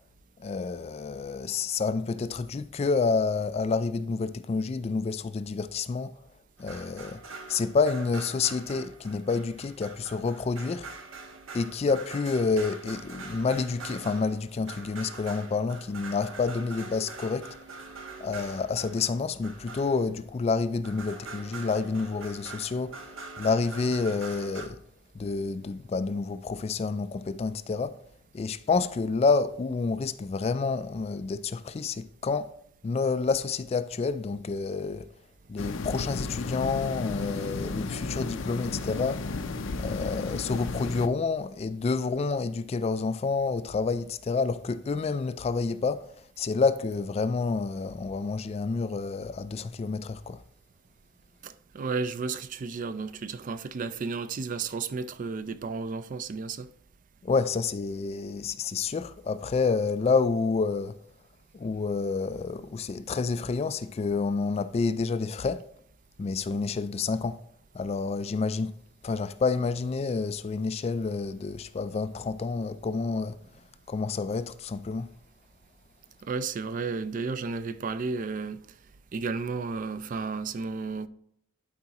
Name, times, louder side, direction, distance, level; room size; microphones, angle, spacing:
voice 1, 0.4-6.1 6.6-10.9 11.5-17.5 18.2-23.0 23.4-24.8 25.1-28.0 28.3-32.5 32.8-35.1 35.5-39.2 39.8-46.1 46.4-50.4 57.2-61.0 61.5-65.7 66.2-67.4 67.7-68.7 69.0-73.4 73.9-75.1, left 4 dB, 30° left, 0.3 m, -29 dB
sound 1, 6.6-20.4 20.8-24.7, right 3 dB, 85° right, 1.1 m, -44 dB
sound 2, 35.6-41.1, left 3 dB, 70° left, 0.6 m, -34 dB
voice 2, 51.4-56.7 76.3-78.6 79.1-81.1, right 4 dB, 40° right, 0.4 m, -33 dB
12.0 x 4.7 x 2.9 m
head